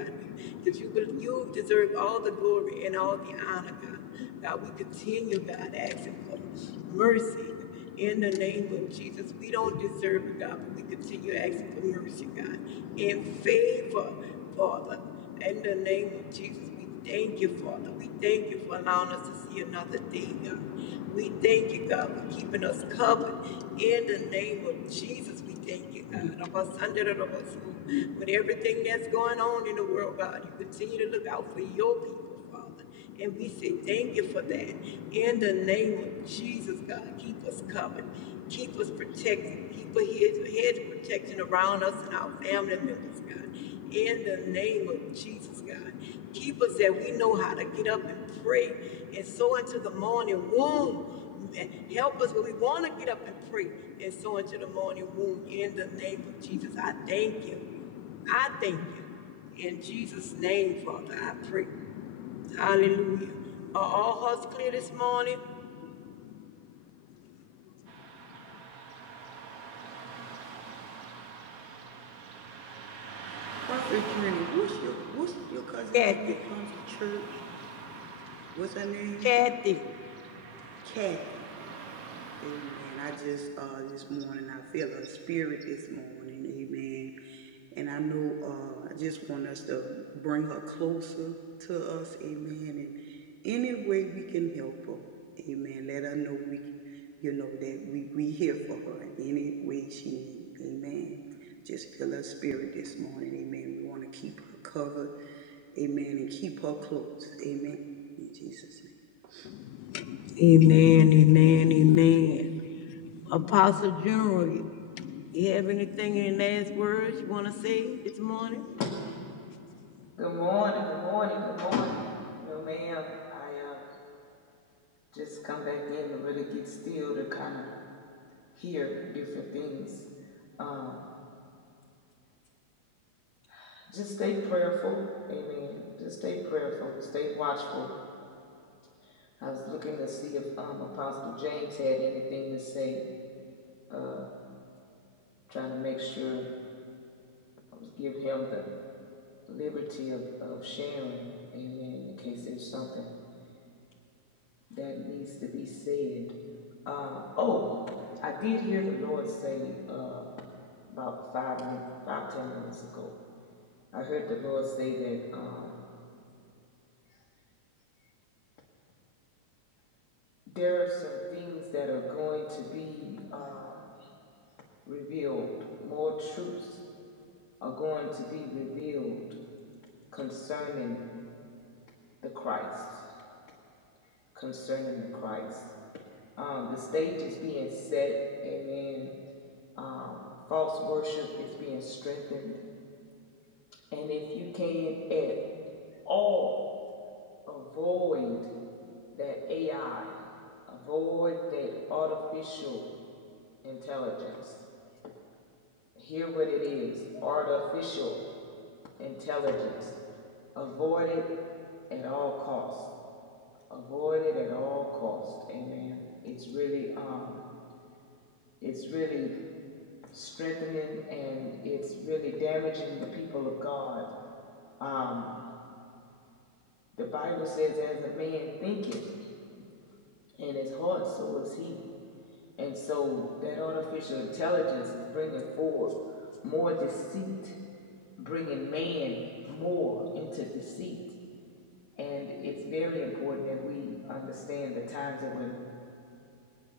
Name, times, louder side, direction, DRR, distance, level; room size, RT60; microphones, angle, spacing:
voice 1, 0.0-66.5 75.9-76.8 77.9-78.0 79.2-79.9 109.5-118.8 119.4-119.5, left 12 dB, 85° left, 12 dB, 2.2 m, -29 dB
Car passing by / Traffic noise roadway noise, 67.9-83.2, right 5 dB, 55° right, 1.9 m, -43 dB
voice 2, 73.2-77.8 78.6-79.3 80.8-81.4 82.4-95.0 95.4-107.8 108.2-108.8 109.2-109.5, right 8 dB, 85° right, 6 dB, 2.4 m, -35 dB
voice 3, 118.8-119.2 120.2-122.0 122.4-123.8 125.1-127.7 128.6-129.9 130.6-131.0 133.5-135.0 135.3-137.9 139.4-143.1 143.9-144.3 145.5-146.5 147.7-148.7 149.5-151.3 151.5-153.1 154.7-156.3 156.9-157.7 158.2-160.3 160.9-163.1 163.9-165.8 170.5-173.8 174.9-175.5 175.8-176.8 177.6-179.2 180.1-181.2 182.2-183.1 184.4-185.6 185.9-186.0 186.4-189.1 189.8-190.2 190.5-192.6 193.9-195.4 196.1-196.6 197.5-198.4 199.2-200.2 200.7-202.8 203.6-204.5 206.0-208.2 209.0-209.9 210.6-211.3 211.9-212.9 213.7-217.4 218.6-219.4 220.1-224.1 224.8-225.4 227.0-229.0 230.4-231.8 232.6-235.9 236.4-237.6 238.2-241.0 242.0-245.5, left 3 dB, 65° left, -2 dB, 2.7 m, -33 dB
21.5 x 19.0 x 6.7 m, 2.7 s
omnidirectional pair, 3.6 m